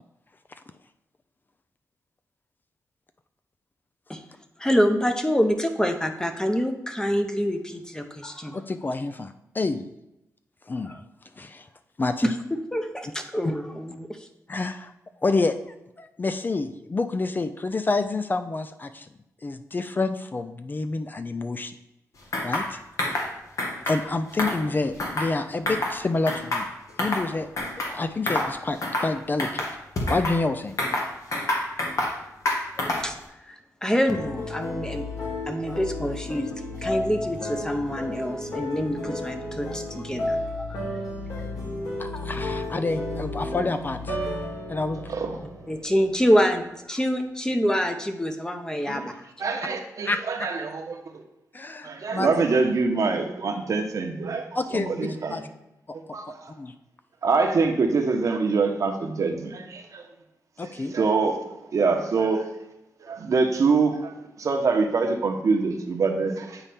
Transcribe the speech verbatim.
Hello, Mpacho, Miteko Kaka. Can you kindly repeat the question? What's it calling for? Hey, mm. Martin. What do you Messi? Book they say criticizing someone's action is different from naming an emotion, right? And I'm thinking that they are a bit similar to me. You know, I think that it's quite quite delicate. What do you say? I don't know. I'm I'm a bit confused. Kindly give it to someone else and let me put my thoughts together. Are they a falling apart? And I will. Chi chiwa chi chinwa chibu someone where yaba. Let me just give my one ten cents. Okay. I think criticism usually comes with judgment. Okay. So yeah, so the two sometimes we try to confuse the two, but then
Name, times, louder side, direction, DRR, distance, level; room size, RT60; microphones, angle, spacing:
voice 1, 4.6-8.6 10.9-11.0 12.2-14.1 32.8-33.1 33.5-35.0 35.5-36.5 36.8-41.0 45.7-49.3, equal, 10° left, 6 dB, 0.8 m, -26 dB
voice 2, 8.5-9.9 10.7-10.9 11.4-11.7 12.0-12.3 14.5-14.9 15.2-15.6 16.0-19.1 19.4-21.7 22.4-22.8 23.9-26.7 27.0-27.5 27.8-29.7 30.1-30.8 42.0-44.2 44.7-45.1 50.0-50.5 51.5-52.5 54.5-55.4 55.9-56.7 60.6-61.0, left 3 dB, 30° left, 9 dB, 0.4 m, -28 dB
sound 1, 22.3-22.7 23.0-23.3 23.6-24.0 24.3-25.3 25.7-26.0 26.3-27.3 27.6-27.9 28.3-28.5 28.8-29.1 29.4-30.4 30.8-32.2 32.5-33.1, left 1 dB, 60° left, 1.3 m, -27 dB
A Minor intro, 34.1-46.2, left 1 dB, 80° left, 2.0 m, -32 dB
voice 3, 49.4-51.2 51.8-54.5 54.7-55.4 56.1-56.5 57.2-60.0 60.8-62.7 63.0-66.6, right 4 dB, 65° right, 4 dB, 1.0 m, -25 dB
8.9 x 4.2 x 3.4 m, 0.90 s
cardioid pair, 85°, 6 cm